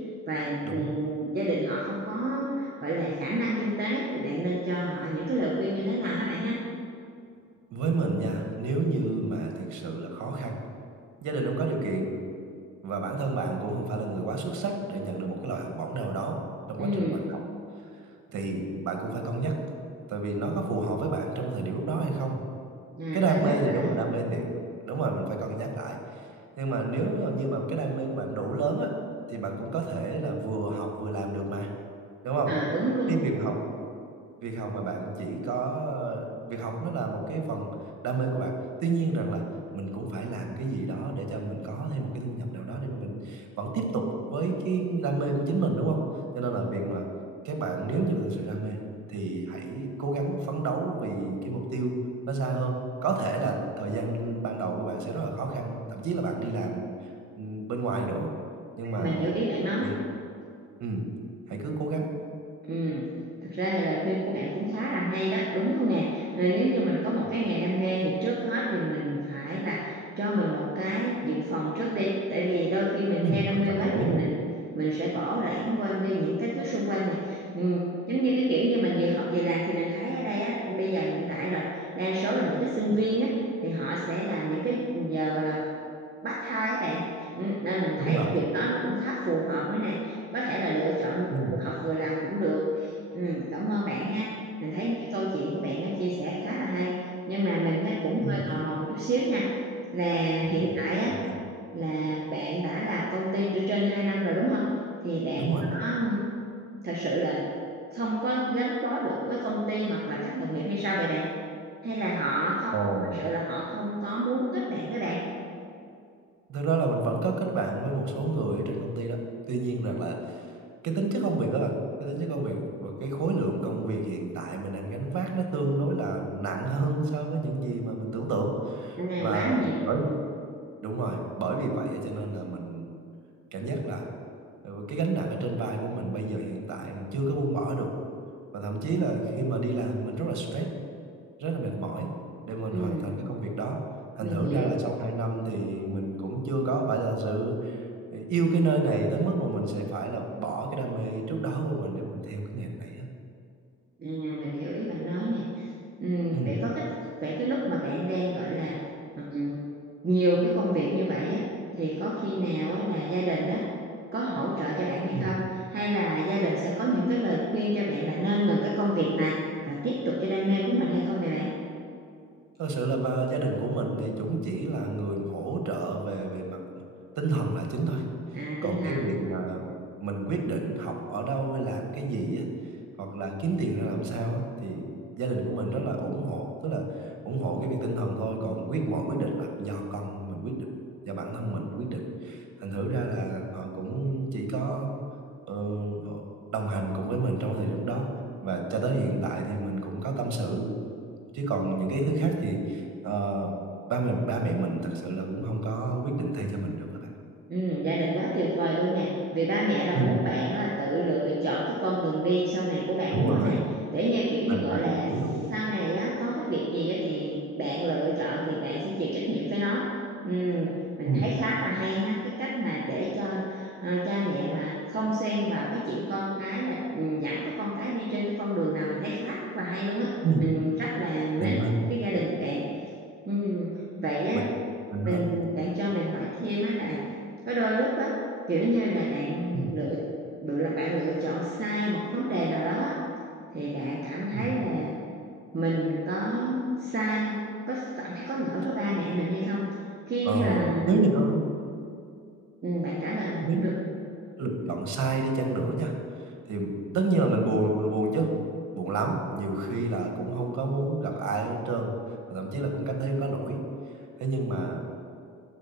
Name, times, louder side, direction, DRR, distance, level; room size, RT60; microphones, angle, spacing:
voice 1, 0.3-6.6 16.8-17.2 23.0-23.9 32.5-33.2 58.9-59.9 62.7-63.1 63.4-74.4 74.7-83.3 83.6-85.6 86.2-94.3 94.6-96.9 97.3-99.5 99.9-101.1 101.7-104.6 105.0-106.2 106.8-107.4 107.9-111.2 111.8-112.7 113.1-115.2 129.0-129.8 142.7-143.1 144.2-144.7 154.0-155.7 156.0-156.8 157.2-158.8 159.2-159.6 160.0-161.4 161.7-163.7 164.1-169.4 169.6-171.5 178.3-179.1 207.5-213.6 213.9-215.1 215.5-220.7 221.0-230.1 230.4-232.9 233.2-233.7 234.0-234.5 235.0-237.0 237.4-238.1 238.5-240.0 240.4-243.0 243.5-244.9 245.5-247.4 247.7-249.6 250.1-251.0 252.6-253.7, right 1 dB, 35° right, -3 dB, 1.3 m, -28 dB
voice 2, 7.7-10.6 11.2-12.1 12.8-16.4 16.7-17.4 18.3-19.5 20.1-22.4 23.1-24.5 24.8-26.3 26.6-28.9 29.3-31.7 32.2-32.5 33.1-33.6 34.4-37.7 38.0-38.5 38.8-39.4 39.7-46.0 46.3-47.1 47.4-48.8 49.1-51.9 52.3-52.8 53.0-56.9 57.4-58.3 58.8-59.5 59.8-59.9 60.8-61.0 61.5-62.1 67.2-67.3 73.2-74.2 88.0-88.4 91.3-91.6 98.2-98.5 100.7-100.8 101.1-101.4 105.4-105.8 112.7-113.3 116.5-119.2 119.5-120.6 120.8-130.1 130.8-132.9 133.5-134.1 134.6-137.9 138.5-140.7 141.4-142.1 142.5-143.8 144.2-153.1 156.3-156.6 165.1-165.3 172.6-176.6 177.1-178.1 178.6-179.7 180.0-182.5 183.0-184.9 185.2-190.6 191.0-194.9 195.5-196.2 196.5-198.1 198.4-200.7 201.1-203.5 203.9-207.1 209.9-210.1 213.1-213.6 214.5-215.4 221.0-221.3 230.2-230.5 231.4-231.9 234.3-234.4 234.9-235.2 239.5-239.8 244.3-244.5 250.2-251.4 253.4-253.6 254.4-258.3 258.7-261.9 262.3-263.6 264.2-264.8, right 3 dB, 75° right, 4 dB, 1.4 m, -29 dB
11.0 x 4.1 x 5.8 m, 2.4 s
cardioid pair, 90°, 30 cm